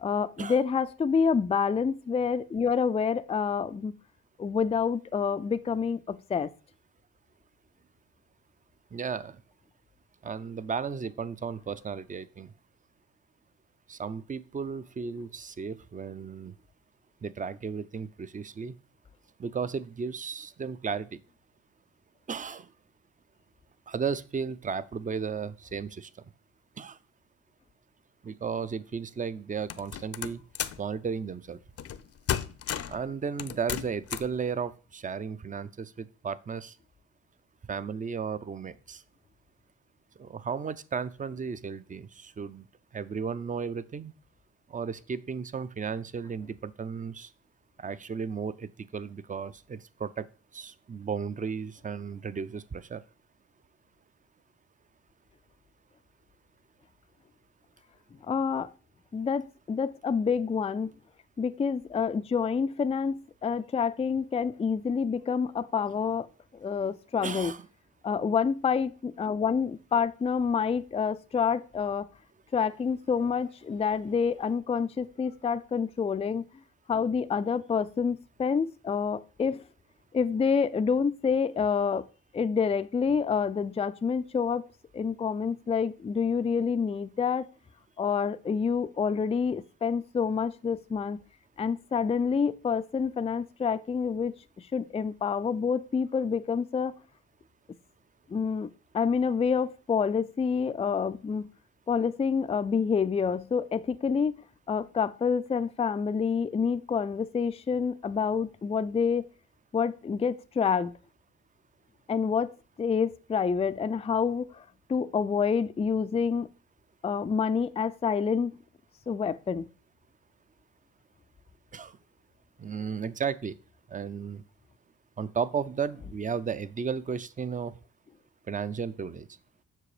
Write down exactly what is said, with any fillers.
uh, there has to be a balance where you're aware uh, without uh, becoming obsessed. Yeah, and the balance depends on personality, I think. Some people feel safe when they track everything precisely because it gives them clarity. Others feel trapped by the same system because it feels like they are constantly monitoring themselves. And then there's the ethical layer of sharing finances with partners, family, or roommates. So, how much transparency is healthy? Should everyone know everything? Or is keeping some financial independence actually more ethical because it protects boundaries and reduces pressure? Uh, that's that's a big one because uh, joint finance uh, tracking can easily become a power uh, struggle. Uh, one part, uh, one partner might uh, start uh, tracking so much that they unconsciously start controlling how the other person spends. Uh, if if they don't say uh, it directly, uh, the judgment shows up in comments like, "Do you really need that?" or "You already spent so much this month." And suddenly person finance tracking, which should empower both people, becomes a s- mm, I mean a way of policy uh, mm, policing uh, behavior. So ethically, uh, couples and family need conversation about what they what gets tracked and what stays private, and how to avoid using uh, money as silent weapon. Mm, exactly. And on top of that, we have the ethical question of financial privilege.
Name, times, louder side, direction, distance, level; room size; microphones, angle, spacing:
voice 1, 0.0-3.9 4.4-6.5 58.3-58.7 59.1-60.9 61.4-66.3 66.5-67.5 68.0-72.1 72.5-76.4 76.9-79.6 80.1-82.1 82.3-84.6 84.9-87.5 88.0-91.2 91.6-96.9 98.3-98.7 98.9-101.5 101.9-104.3 104.7-109.3 109.7-110.9 112.1-112.5 112.8-114.6 114.9-116.5 117.0-118.5 119.1-119.7, left 6 dB, 20° left, 0.4 m, -28 dB
voice 2, 8.9-9.4 10.2-12.5 13.9-16.5 17.2-18.7 19.4-21.2 22.3-22.7 23.9-26.1 26.8-27.0 28.2-30.4 30.8-31.6 32.9-36.7 37.7-39.0 40.2-42.6 42.9-44.1 44.7-47.3 47.8-50.3 50.5-53.0 67.2-67.6 121.7-121.9 122.6-123.6 123.9-124.4 125.2-127.7 128.5-129.3, right 6 dB, 25° right, 0.6 m, -34 dB
sound 1, 29.7-30.9 31.8-32.0 32.3-33.0 33.4-34.4, left 9 dB, 50° left, 0.7 m, -33 dB
7.6 x 6.0 x 4.9 m
cardioid pair, 90°, 30 cm